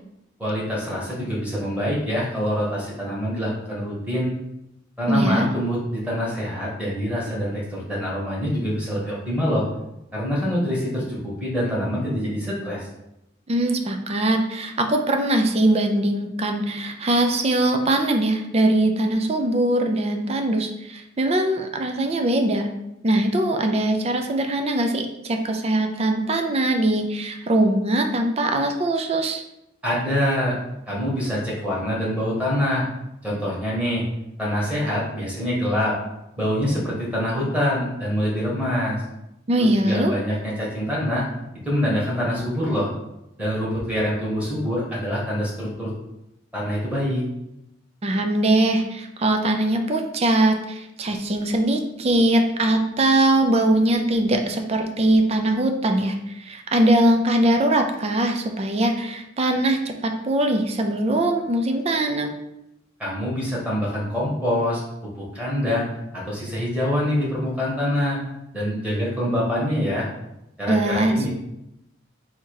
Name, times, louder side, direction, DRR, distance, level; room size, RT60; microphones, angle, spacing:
voice 1, 0.4-4.3 5.0-9.6 10.1-12.9 29.8-30.6 30.9-32.9 33.2-34.0 34.4-35.9 36.4-39.0 39.6-41.2 41.6-42.9 43.4-45.9 46.5-47.2 63.0-64.8 65.2-65.9 66.1-68.2 68.5-70.1 70.6-71.3, equal, 5° right, -6 dB, 1.4 m, -25 dB
voice 2, 5.1-5.5 13.5-22.7 23.0-29.4 39.5-40.1 48.0-62.3 70.7-71.1, right 1 dB, 30° right, 5 dB, 0.4 m, -21 dB
3.6 x 2.8 x 4.6 m, 0.86 s
head